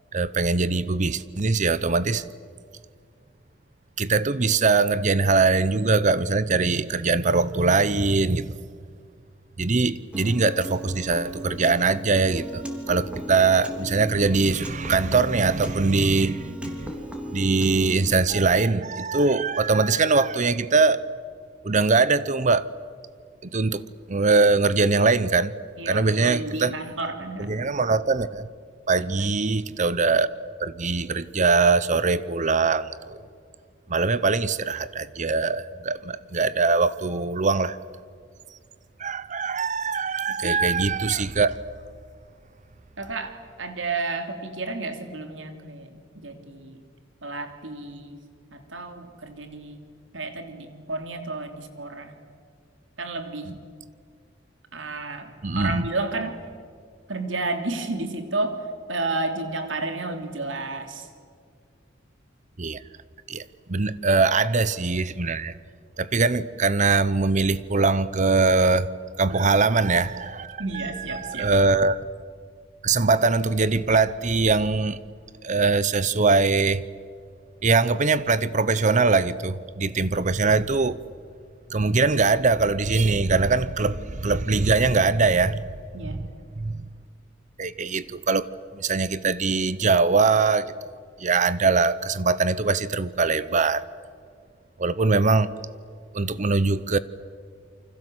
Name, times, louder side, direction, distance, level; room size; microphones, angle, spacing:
voice 1, 0.1-2.2 4.0-8.6 9.6-16.9 17.3-21.0 21.6-22.6 23.4-23.8 24.1-25.6 25.9-26.7 27.4-28.5 28.9-30.3 30.6-33.2 33.9-37.8 39.0-41.6 55.4-55.9 62.6-62.8 63.3-65.5 66.0-68.9 69.2-72.0 72.8-75.0 75.4-76.8 77.6-81.0 81.7-85.6 86.6-86.8 87.6-88.5 88.7-90.7 91.2-93.8 94.8-95.5 96.1-97.0, right 4 dB, 40° right, 0.8 m, -22 dB
Piano, 10.1-18.1, equal, 5° right, 3.5 m, -37 dB
voice 2, 25.8-27.5 40.4-40.6 43.0-46.8 47.2-48.2 48.5-49.8 50.1-52.1 53.0-53.5 54.7-56.4 57.1-58.6 58.9-61.1 69.3-69.4 70.6-71.5 85.9-86.2, right 3 dB, 85° right, 3.2 m, -31 dB
28.5 x 25.5 x 8.0 m
head